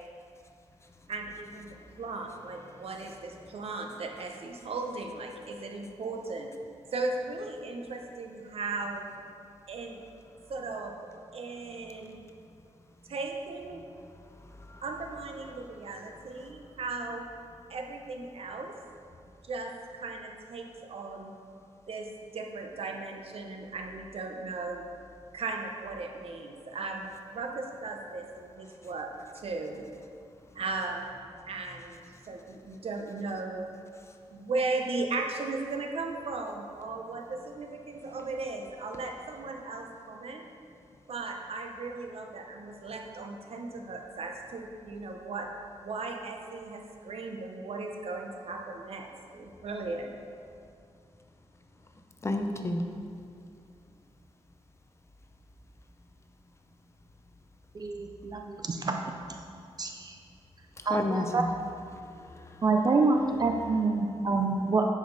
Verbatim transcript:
And even the plant, like what is this plant that Essie's holding? Like, is it important? So it's really interesting how in sort of in taking, undermining the reality, how everything else just kind of takes on this different dimension and we don't know kind of what it means. Um, Ruckus does this, this work too. Um, and so you don't know where the action is going to come from or what the significance of it is. I'll let someone else comment, but I really love that I was left on tenterhooks as to, you know, what, why Essie has screamed and what is going to happen next. It's brilliant. Thank you. Um, I very much echo um, what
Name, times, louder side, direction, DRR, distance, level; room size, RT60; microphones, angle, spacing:
voice 1, 1.1-1.7 2.0-6.5 6.9-9.1 9.7-10.0 10.5-12.2 13.1-13.8 14.8-17.2 17.7-18.7 19.5-21.3 21.9-22.1 22.3-24.8 25.3-29.1 29.3-29.8 30.5-31.2 31.5-33.6 34.3-40.4 41.1-45.5 45.8-50.1, right 3 dB, 65° right, 2 dB, 0.8 m, -37 dB
voice 2, 52.2-52.8 60.9-61.5 61.9-62.6, left 1 dB, 25° left, 4 dB, 0.6 m, -31 dB
voice 3, 57.7-59.1 59.5-60.2 60.9-61.4 62.6-64.9, right 3 dB, 40° right, 3 dB, 0.5 m, -27 dB
10.5 x 5.1 x 4.0 m, 2.4 s
wide cardioid pair, 125°, 11 cm